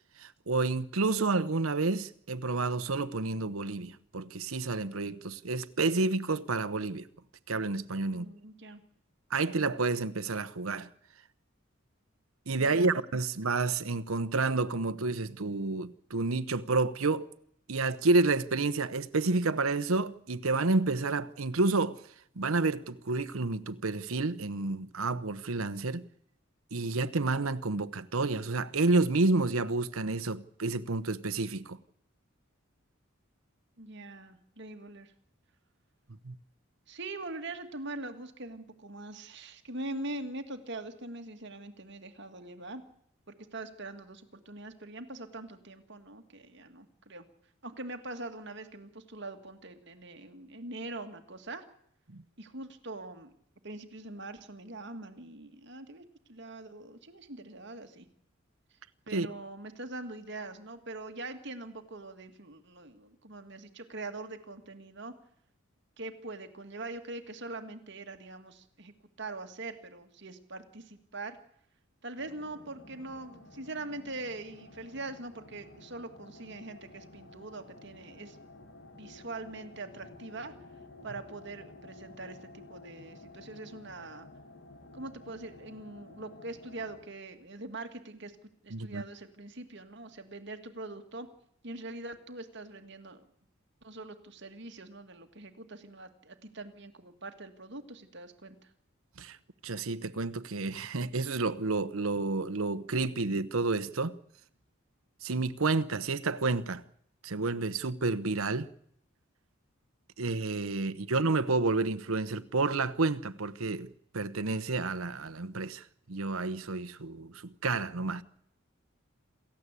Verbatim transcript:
O incluso alguna vez he probado solo poniendo Bolivia, porque sí salen proyectos específicos para Bolivia, que hablen español. en- Mm, ya. Ahí te la puedes empezar a jugar. Y de ahí ya vas, vas encontrando, como tú dices, tu, tu nicho propio y adquieres la experiencia específica para eso y te van a empezar a, incluso van a ver tu currículum y tu perfil en Upwork Freelancer y ya te mandan convocatorias. O sea, ellos mismos ya buscan eso, ese punto específico. Ya, Labeler. Ujú. Sí, volveré a retomar la búsqueda un poco más. Es que me, me, me he toteado, este mes sinceramente me he dejado llevar, porque estaba esperando dos oportunidades, pero ya han pasado tanto tiempo, ¿no? Que ya no creo. Aunque me ha pasado una vez que me he postulado, ponte en, en- en enero una cosa, y justo a principios de marzo me llaman y, ah, te habías postulado, sigues interesada, sí. Sí, Pero me estás dando ideas, ¿no? Pero ya entiendo un poco lo de, influ- lo- como me has dicho, creador de contenido, qué puede conllevar. Yo creí que solamente era, digamos, ejecutar o hacer, pero si es participar, tal vez no, porque no, sinceramente, y felicidades, no, porque solo consiguen gente que es pintuda o que tiene, es visualmente atractiva para poder presentar este tipo de situaciones. Es una, ¿cómo te puedo decir? En lo que he estudiado, que de marketing que he ya. estudiado es el principio, ¿no? O sea, vender tu producto y en realidad tú estás vendiendo no solo tus servicios, ¿no? De lo que ejecutas, sino a, a ti también como parte del producto, si te das cuenta. Pucha, sí, te cuento que eso es lo, lo, lo, lo creepy de todo esto. Si mi cuenta, si esta cuenta se vuelve súper viral, eh, yo no me puedo volver influencer por la cuenta porque pertenece a la, a la empresa. Yo ahí soy su, su cara nomás.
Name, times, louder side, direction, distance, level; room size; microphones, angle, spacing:
voice 1, 0.2-7.1 7.5-8.3 9.3-10.9 12.5-17.3 17.7-22.0 22.4-26.0 26.7-31.8 36.2-36.4 52.1-52.2 59.1-59.3 88.7-89.0 99.2-99.4 99.6-104.2 105.2-106.8 107.2-108.7 110.2-118.2, right 3 dB, 90° right, 1.0 m, -30 dB
voice 2, 8.1-8.8 12.6-13.0 33.8-35.1 36.9-42.8 43.3-47.2 47.6-51.7 52.4-53.3 53.6-58.1 59.1-65.1 66.0-71.4 72.0-78.4 78.9-80.5 81.0-84.3 84.9-91.3 91.6-93.3 93.8-98.7 111.0-111.1, right 2 dB, 55° right, 2.2 m, -43 dB
sound 1, 72.2-87.1, left 2 dB, 55° left, 2.2 m, -52 dB
28.0 x 14.5 x 8.3 m
head